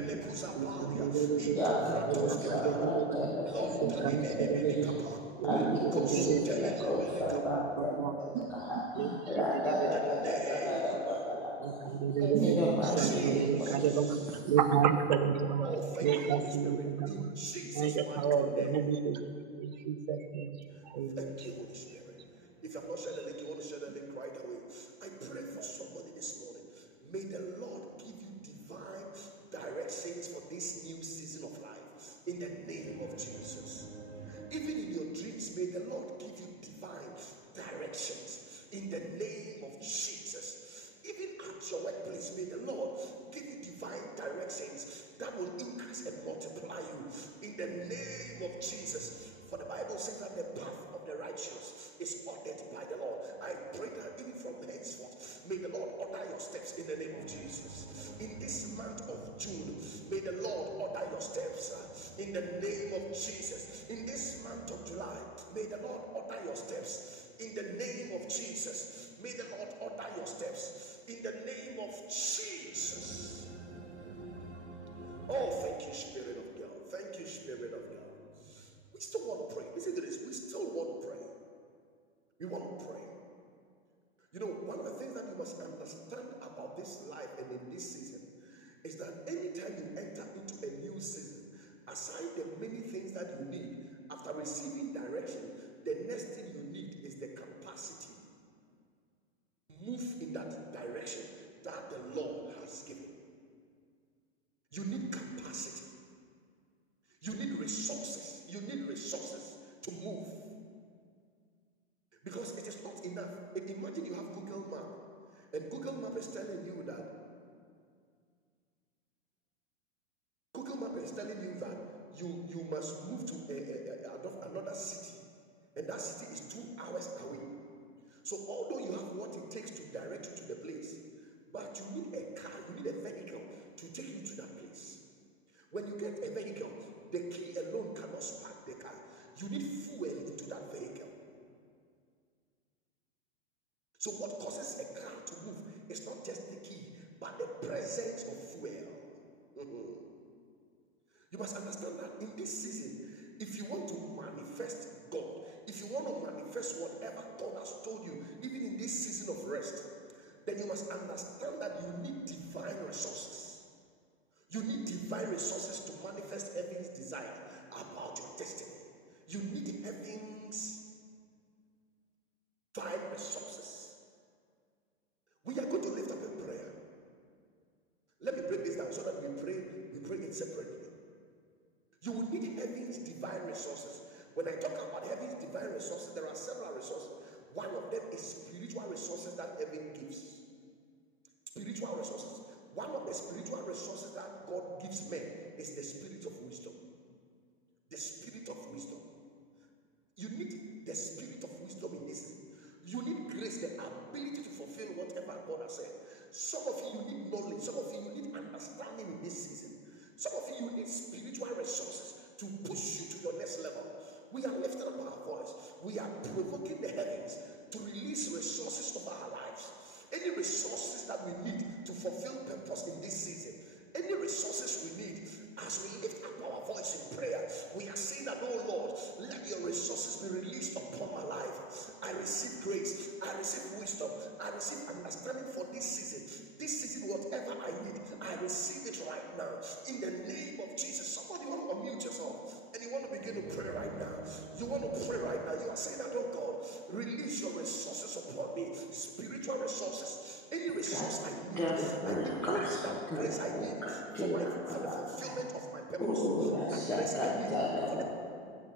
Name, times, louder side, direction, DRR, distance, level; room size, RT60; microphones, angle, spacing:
voice 1, 0.0-2.8 3.5-5.2 5.5-7.4 8.5-8.6 9.9-11.2 12.2-12.3 13.0-13.8 15.6-18.7 20.7-81.2 82.4-83.1 84.3-93.7 94.1-98.2 99.7-103.1 104.7-105.8 107.2-110.3 112.2-114.9 115.3-117.0 120.5-121.8 122.1-125.2 125.8-127.4 128.1-131.0 131.5-135.0 135.5-141.2 144.0-149.1 149.5-150.0 151.1-159.8 160.1-163.6 164.5-168.9 169.3-170.8 172.7-173.9 175.4-176.7 178.2-180.9 182.0-190.4 191.5-196.7 197.9-199.0 200.2-200.5 200.8-257.5, right 3 dB, 80° right, 3 dB, 1.3 m, -41 dB
voice 2, 0.5-1.6 2.1-3.3 3.8-5.0 5.4-6.5 7.0-8.5 9.0-9.9 10.3-10.4 11.6-15.7 16.0-17.3 17.7-19.2 19.6-20.6 20.8-21.3 25.5-25.7, right 8 dB, 40° right, 10 dB, 0.6 m, -31 dB
voice 3, 1.5-4.9 5.4-11.9 12.4-13.7 250.9-251.1 251.6-254.9 255.2-255.3 256.0-258.0, left 1 dB, 5° left, -6 dB, 1.0 m, -34 dB
8.7 x 8.3 x 4.1 m, 2.2 s
figure-of-eight pair, 105°, 34 cm